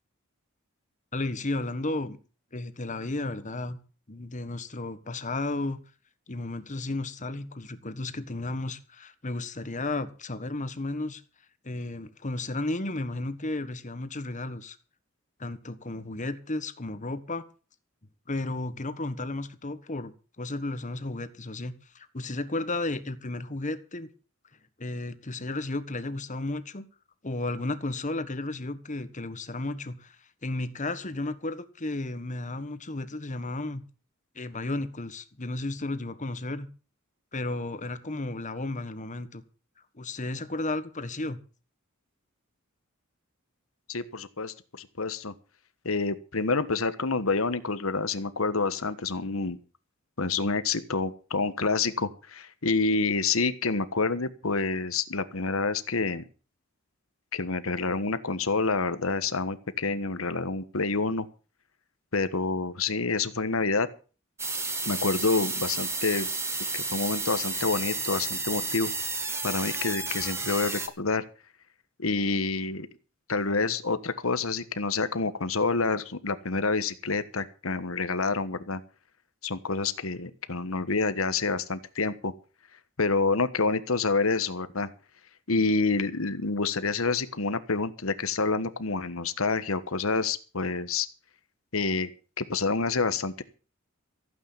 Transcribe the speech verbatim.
Ale, y sí, hablando eh, de la vida, ¿verdad? De nuestro pasado y momentos así nostálgicos, recuerdos que tengamos, me gustaría saber más o menos, eh, cuando usted era niño, me imagino que recibía muchos regalos, tanto como juguetes, como ropa, pero quiero preguntarle más que todo por cosas relacionadas a juguetes o así. ¿Usted se acuerda del primer juguete eh, que usted haya recibido que le haya gustado mucho o alguna consola que haya recibido que, que le gustara mucho? En mi caso, yo me acuerdo que me daban muchos juguetes que se llamaban eh, Bionicles. Yo no sé si usted los llegó a conocer, pero era como la bomba en el momento. ¿Usted se acuerda de algo parecido? Sí, por supuesto, por supuesto. Eh, primero empezar con los Bionicles, ¿verdad? Sí me acuerdo bastante, son pues un éxito, todo un clásico. Y sí, que me acuerde, pues la primera vez que, que me regalaron una consola, ¿verdad? Estaba muy pequeño, me regalaron un Play uno, pero sí, eso fue en Navidad. Me acuerdo bastante, que fue un momento bastante bonito, bastante emotivo para mí que, que siempre voy a recordar. Y tal vez otra cosa así que no sea como consolas, la primera bicicleta que me regalaron, ¿verdad? Son cosas que, que uno no olvida ya hace bastante tiempo. Pero no, qué bonito saber eso, ¿verdad? Y l- me gustaría hacer así como una pregunta, ya que está hablando como de nostalgia o cosas, pues, eh, que pasaron hace bastante.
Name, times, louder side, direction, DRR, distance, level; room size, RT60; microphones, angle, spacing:
voice 1, 1.1-2.2 2.5-3.8 4.1-5.8 6.3-11.2 11.6-14.8 15.4-17.4 18.3-24.1 24.8-26.8 27.2-30.2 30.4-33.8 34.3-36.7 37.3-39.4 39.9-41.4, left 2 dB, 35° left, 11 dB, 1.5 m, -33 dB
voice 2, 43.9-45.3 45.8-49.6 50.2-56.2 57.3-61.3 62.1-63.9 64.8-66.3 66.7-68.9 69.4-71.2 72.0-72.9 73.3-78.8 79.4-82.3 83.0-84.9 85.5-91.1 91.7-92.1 92.4-93.4, left 4 dB, 75° left, 13 dB, 1.4 m, -28 dB
sound 1, 64.4-70.9, right 3 dB, 15° right, 1.8 m, -32 dB
15.5 x 8.7 x 7.3 m, 0.37 s
head